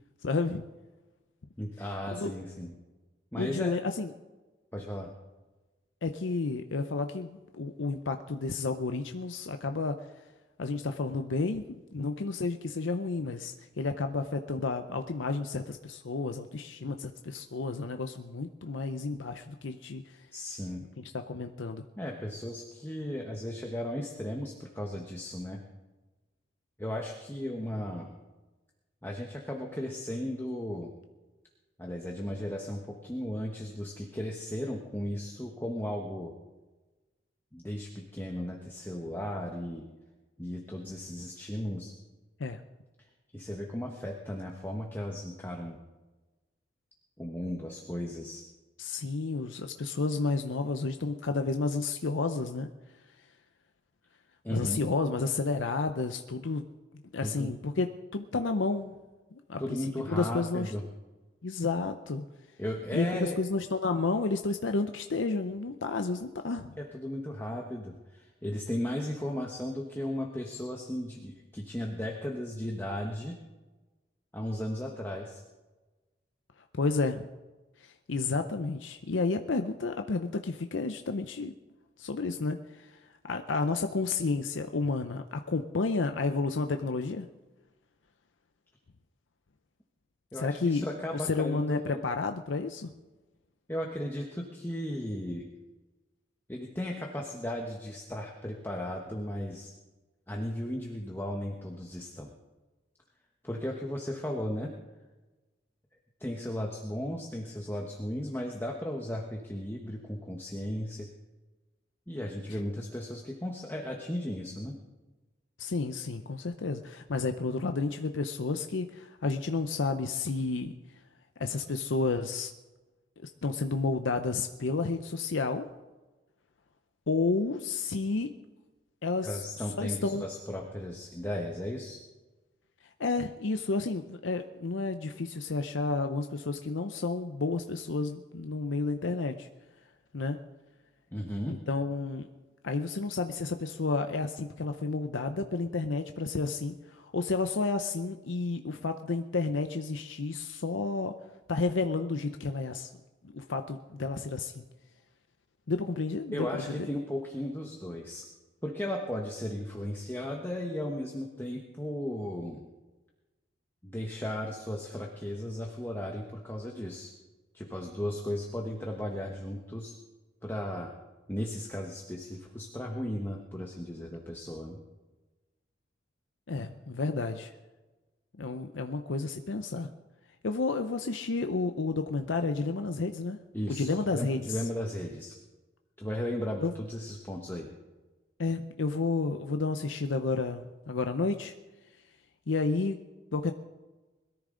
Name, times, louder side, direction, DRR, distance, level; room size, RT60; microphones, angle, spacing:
voice 1, 0.2-0.6 2.1-2.3 3.4-4.1 6.0-9.9 10.6-11.6 11.9-20.3 21.0-21.8 42.4-42.6 48.8-52.7 54.5-56.6 57.1-58.9 59.3-59.8 60.1-60.7 61.4-62.2 62.9-66.8 76.7-77.3 77.8-81.5 82.0-87.3 90.3-90.8 91.2-92.9 115.6-120.7 121.4-122.5 123.2-125.7 127.1-128.3 129.0-129.4 129.8-130.3 133.0-139.5 140.1-140.4 141.5-142.3 142.6-151.1 151.5-152.9 153.2-154.6 155.7-156.9 176.5-177.5 178.4-179.9 180.4-183.4 183.7-184.6 186.6-186.7 188.4-191.5 192.5-193.0 193.3-193.5, left 3 dB, 85° left, 7 dB, 0.6 m, -31 dB
voice 2, 1.6-2.7 3.3-3.7 4.7-5.1 20.3-20.8 22.0-25.6 26.8-28.1 29.0-30.9 31.8-36.3 37.5-39.9 40.4-41.9 43.3-45.8 47.2-48.4 54.4-54.8 57.2-57.5 59.6-60.8 62.6-63.4 66.8-73.4 74.3-75.4 90.3-92.0 93.7-95.5 96.5-99.7 100.3-102.3 103.4-104.7 106.2-111.1 112.1-114.7 129.2-132.0 141.1-141.6 156.3-158.3 158.6-162.6 163.8-167.1 167.5-169.9 170.4-170.9 171.3-174.8 183.5-185.3 186.0-187.7, left 1 dB, 10° left, 0 dB, 1.1 m, -36 dB
21.5 x 13.5 x 3.8 m, 1.2 s
head